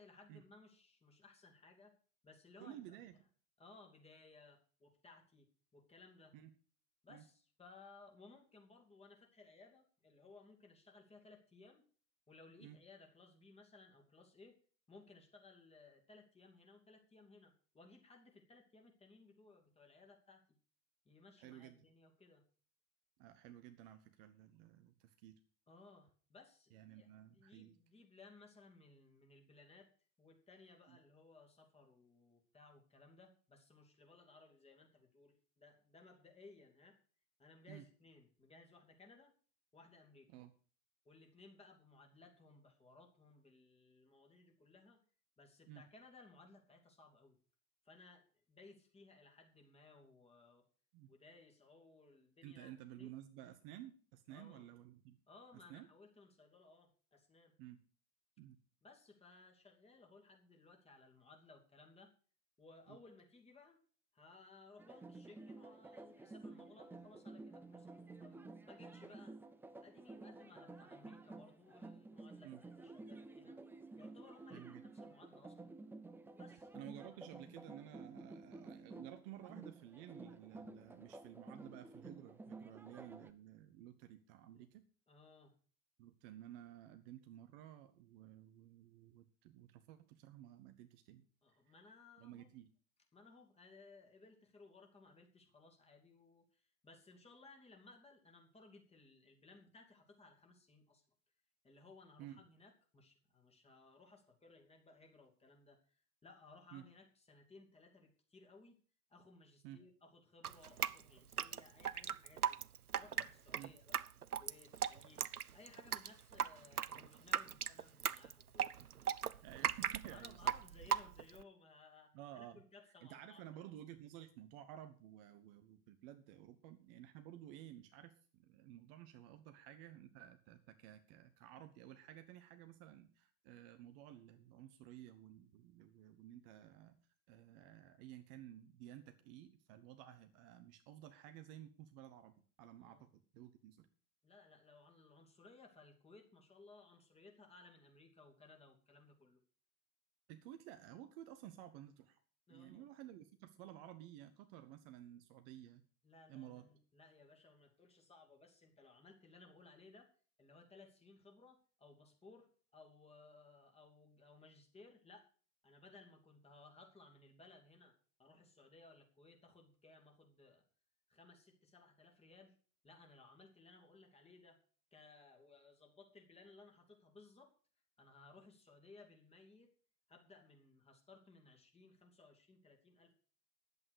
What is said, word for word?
لحدٍ إمم. ما مش مش أحسن حاجة، بس اللي هو من البداية. آه، بداية وبتاعتي والكلام ده. إمم، إمم. بس ف وممكن برضه وأنا فاتح العيادة اللي هو ممكن أشتغل فيها تلات أيام، ولو لقيت إمم. عيادة class B مثلًا أو class A ممكن أشتغل تلات أيام هنا وتلات أيام هنا، وأجيب حد في التلات أيام التانيين بتوع بتوع العيادة بتاعتي، يمشّي حلو معايا جدًا. الدنيا وكده. آه، حلو جدًا على فكرة ال ال التفكير. آه، بس يعني ي أنا دي باحييك. دي plan مثلًا من من البلانات، والتانية بقى إمم. اللي هو سفر وبتاع والكلام ده، بس مش لبلد عربي زي ما أنت بتقول، ده ده مبدئيًا ها، أنا مجهّز إمم. اتنين مجهّز واحدة كندا وواحدة أمريكا، آه. والاتنين بقى بمعادلاتهم بحواراتهم بالمواضيع دي كلّها، بس بتاع إمم. كندا المعادلة بتاعتها صعبة أوي، فأنا دايس فيها إلى حدٍ ما و إمم. ودايس أهو أنت والدنيا أنت وابتديت بالمناسبة أسنان؟ أسنان والّا آه، والّا آه، ما أنا أسنان؟ حوّلت من صيدلة آه، أسنان. إمم، إمم. بس فشغّال أهو لحد دلوقتي على المعادلة والكلام ده، وأول إمم. ما تيجي بقى هاروح واخد الشنجن والحساب المُغلق وخلاص على كده فلوس هتدفع، ما جيتش بقى أديني مقدّم على بتاع أمريكا برضه والمعادلة بتاعتها شغّالة فيها، يعتبر هُم حلو الاتنين نفْس جدًا. المعادلة أصلًا، بس. أنا ما جرّبتش قبل كده إن أنا آآ جرّبت مرّة واحدة في اللي هي ال ال ال مش في المعادلة بقى في الهجرة، الهجرة اللي هي ال ال الlottery بتاع أمريكا. آه. جرّبت إن أنا قدّمت مرّة و و وات واترفضت بصراحة ما ما قدّمتش تاني، آه، ما أنا اللي هو ما أهو، جاتليش. ما أنا أهو آآ قبلت خير وبركة، ما قبلتش خلاص عادي و بس إن شاء الله يعني لمّا أقبل أنا متارجت ال الplan بتاعتي حاططها على خمس سنين أصلًا، اللي هو أنا هاروح أقعد إمم. هناك مش مش هاروح أستقر هناك بقى هجرة والكلام ده، لأ هاروح أقعد إمم. هناك سنتين تلاتة بالكتير أوي، آخد ماجستير، إمم. آخد خبرة، آخد جنسية، أي حاجة من الحاجات دي، وأطلع في السعودية إمم. بقى، الكويت، الخليج، أي حاجة من نفْس اللي بنشتغل معاهم وكده. أيوه عرب، أيوه. عرب زيّنا وزيّهم ه آه، هناكل آه، كبسة أنت مع عارف بعض أنا برضه وجهة نظري في موضوع عرب و و وفي البلاد أوروبا، يعني إحنا برضه إيه مش عارف الموضوع مش هيبقى أفضل حاجة، أنت ت ت ك ك كعرب دي أول حاجة، تاني حاجة مثلًا آآ موضوع ال العنصرية وال وال و وإن أنت آآ أيًا كان ديانتك إيه، فالوضع هيبقى مش أفضل حاجة زي ما يكون في بلد عربي، على ما آه. أعتقد، ده وجهة نظري. لأ، لأ، لو عن العنصرية فالكويت ما شاء الله عنصريتها أعلى من أمريكا وكندا والكلام ده كلّه. الكويت لأ، هو الكويت أصلًا صعب إن أنت تروحها، يعني هو آه. الواحد اللي بيفكّر في بلد عربي يا قطر مثلًا، السعودية، لا، لا، إمارات. لا، لأ يا باشا ما تقولش صعبة، بس أنت لو عملت اللي أنا باقول عليه ده، اللي هو تلات سنين خبرة أو باسبور أو أو ج أو ماجستير، لأ، أنا بدل ما كنت ه هاطلع من البلد هنا أروح السعودية والّا الكويت آخُد كام، آخُد خمس، ست، سبعة آلاف ريال، لأ، أنا لو عملت اللي أنا باقول لك عليه ده ك وضبّطت البلان اللي أنا حاططها بالضبط، أنا هاروح السعودية بالميت هابدأ من هاstart من عشرين، خمسة وعشرين، تلاتين ألف.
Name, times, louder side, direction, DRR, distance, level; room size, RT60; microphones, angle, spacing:
voice 1, 0.0-2.0 2.2-3.0 3.6-6.4 7.0-11.8 12.3-14.6 14.9-20.6 21.0-22.4 25.7-29.9 30.2-37.0 37.4-39.3 39.7-40.4 41.0-45.0 45.4-47.4 47.8-50.6 51.1-53.1 54.3-54.7 55.3-57.5 58.8-62.1 62.6-63.8 64.1-69.4 69.8-73.6 74.0-75.7 76.3-76.7 84.5-84.6 85.1-85.6 91.4-92.5 93.1-101.0 101.6-108.8 109.1-112.6 113.0-114.1 114.4-115.3 115.5-118.8 119.2-119.5 120.0-123.6 142.8-143.1 144.2-149.4 152.5-152.9 156.0-160.1 160.4-165.3 165.6-167.9 168.2-170.6 171.1-172.6 172.8-174.6 174.9-177.5 178.0-179.7 180.1-183.1, left 3 dB, 15° left, 2 dB, 2.8 m, -62 dB
voice 2, 2.6-3.1 6.3-6.5 7.1-7.2 12.6-12.8 21.4-21.8 23.2-25.4 26.7-27.8 30.9-31.0 37.7-37.8 40.3-40.5 45.7-45.8 50.9-51.1 52.4-55.2 55.7-55.9 57.6-57.8 58.4-58.6 62.9-63.0 72.4-72.6 74.5-74.8 76.7-84.8 86.0-91.2 92.2-92.7 102.2-102.4 106.7-106.8 109.6-109.8 113.6-113.7 119.4-120.5 122.1-122.6 123.0-137.0 137.3-143.9 150.3-152.2 152.5-155.8 156.3-156.6, right 12 dB, 40° right, 10 dB, 1.0 m, -54 dB
sound 1, 64.8-83.3, right 3 dB, 5° right, 0.6 m, -53 dB
Drip, 110.4-121.4, right 8 dB, 85° right, 0.5 m, -38 dB
11.0 x 8.2 x 6.4 m, 0.41 s
figure-of-eight pair, 85°, 43 cm